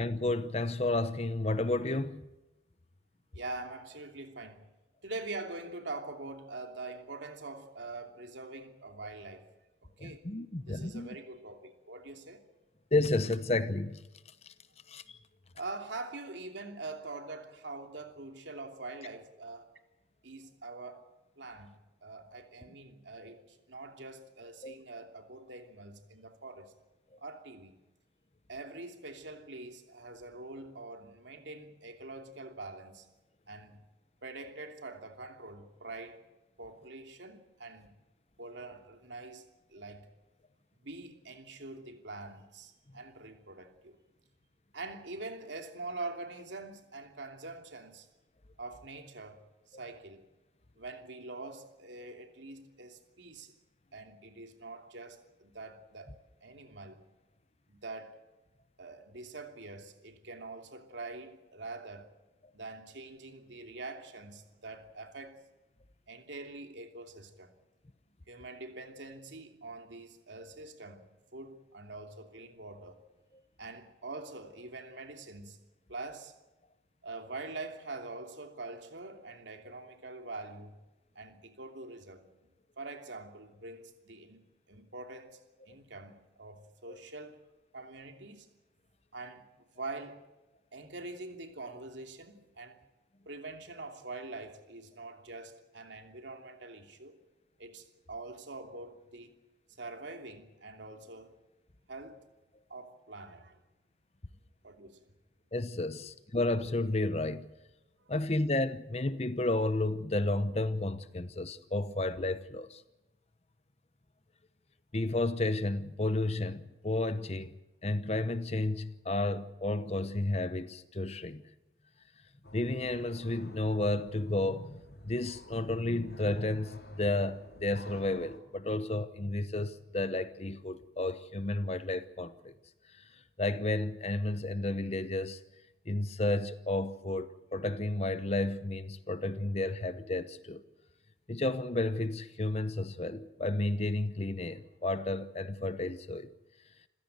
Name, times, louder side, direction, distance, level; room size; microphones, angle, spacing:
voice 1, 0.0-2.3 10.0-11.1 12.9-14.0 14.4-14.5 14.9-15.2 24.6-24.7 105.5-107.5 108.1-112.8 114.9-117.5 117.8-121.4 122.5-132.5 133.0-133.1 133.4-135.4 135.9-140.6 141.3-146.3, left 2 dB, 35° left, 0.9 m, -32 dB
voice 2, 3.3-4.7 5.0-9.5 9.8-10.2 10.6-12.4 15.6-19.8 20.2-21.1 21.4-21.7 22.0-26.7 27.2-27.7 28.5-33.1 33.5-33.8 34.2-36.2 36.6-37.9 38.4-40.1 40.8-44.0 44.7-48.1 48.6-49.4 49.7-50.3 50.7-53.5 53.9-56.1 56.4-57.1 57.7-58.2 58.8-62.1 62.5-65.4 66.1-67.5 68.3-73.0 73.6-75.6 75.9-76.3 77.0-80.7 81.1-82.2 82.8-85.4 85.7-87.4 87.7-88.5 89.1-89.5 89.7-90.2 90.7-92.8 93.2-97.2 97.6-99.3 99.8-101.4 101.9-102.3 102.7-103.6 104.6-105.0 108.0-108.1, right 2 dB, 85° right, 3.0 m, -44 dB
sound 1, 122.4-128.4, left 1 dB, 60° left, 2.4 m, -51 dB
28.0 x 16.0 x 8.1 m
head